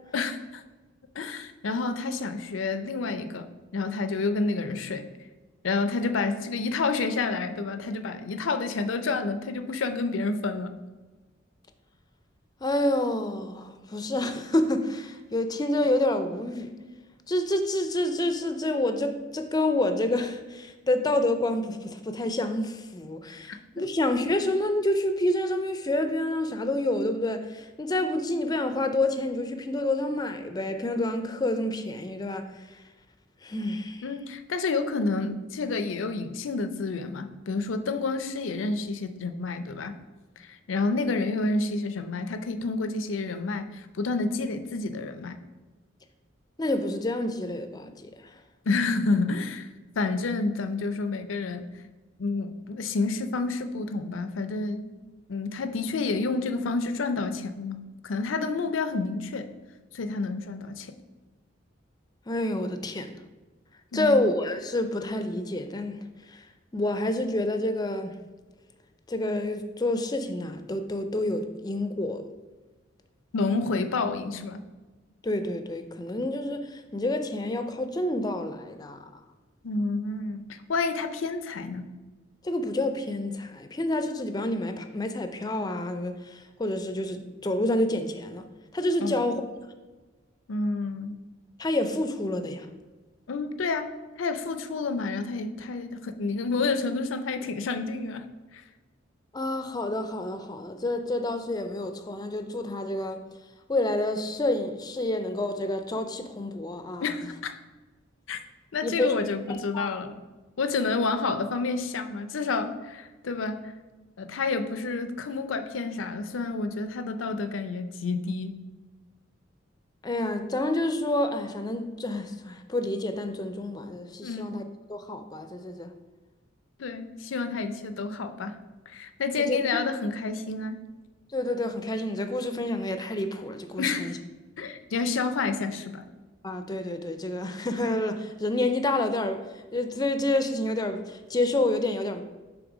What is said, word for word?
然后他想学另外一个，然后他就又跟那个人睡，然后他就把这个一套学下来，对吧？他就把一套的钱都赚了，他就不需要跟别人分了。哎呦，不是，有听着有点无语。这这这这这是这我这这跟我这个的道德观不不不太相符。你想学什么你就去 B 站上面学，B 站上啥都有，对不对？你再不济你不想花多钱，你就去拼多多上买呗，拼多多上课这么便宜，对吧？嗯，但是有可能这个也有隐性的资源嘛，比如说灯光师也认识一些人脉，对吧？然后那个人又认识一些人脉，他可以通过这些人脉不断的积累自己的人脉。那也不是这样积累的吧，姐？反正咱们就说每个人，嗯，行事方式不同吧。反正，嗯，他的确也用这个方式赚到钱了嘛。可能他的目标很明确，所以他能赚到钱。哎呦我的天呐，这嗯我是不太理解，但我还是觉得这个这个做事情呐、都都都有因果。轮回报应是吧？对对对，可能就是你这个钱要靠正道来的。嗯，万一他偏财呢？这个不叫偏财，偏财是指比方你买买彩票啊，或者是就是走路上就捡钱了，他这是交嗯换，嗯他也付出了的呀。嗯，对啊，他也付出了嘛，然后他也他也很，你看某种程度上他也挺上进啊。啊，好的好的好的，这这倒是也没有错，那就祝他这个未来的摄影事业能够这个朝气蓬勃啊，那这个我一飞冲。就不知道了，我只能往好的方面想嘛，至少，对吧？呃，他也不是坑蒙拐骗啥的，虽然我觉得他的道德感也极低。哎呀，咱们就是说，哎，反正这不理解但尊重吧，希希望他嗯，都好吧，这这这，对，希望他一切都好吧。那今天跟你聊得很开心啊，对对对，很开心，你这故事分享的也太离谱了，这故事分享。你要消化一下是吧？啊，对对对，这个人年纪大了，有点儿，呃，这这些事情有点儿接受，有点有点儿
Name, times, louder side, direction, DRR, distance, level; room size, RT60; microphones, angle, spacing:
voice 1, 0.1-0.6 1.2-3.5 3.7-5.1 5.6-10.8 23.5-23.8 34.0-39.9 40.4-45.4 48.7-49.7 50.0-51.7 52.2-55.0 55.3-59.5 59.9-61.0 63.9-64.3 73.3-74.6 79.6-81.9 89.0-89.2 90.5-91.2 93.3-93.9 94.2-98.6 107.0-107.6 108.3-108.4 108.7-110.1 110.6-113.7 114.2-118.6 124.2-124.6 126.8-128.6 128.9-130.8 133.8-134.2 134.6-136.1, left 3 dB, 80° left, 9 dB, 0.5 m, -29 dB
voice 2, 12.6-16.7 17.3-32.4 33.4-34.0 46.6-48.1 62.3-63.1 63.9-65.9 66.3-66.4 66.7-68.1 69.1-72.2 75.2-79.0 82.4-88.5 88.7-89.4 91.6-92.7 99.3-103.2 103.7-107.0 108.8-109.1 109.7-109.9 120.0-124.6 124.9-125.9 129.5-129.6 131.3-134.1 136.4-139.4 139.7-142.2, left 1 dB, 20° left, 7 dB, 0.4 m, -28 dB
7.2 x 3.3 x 4.9 m, 1.3 s
head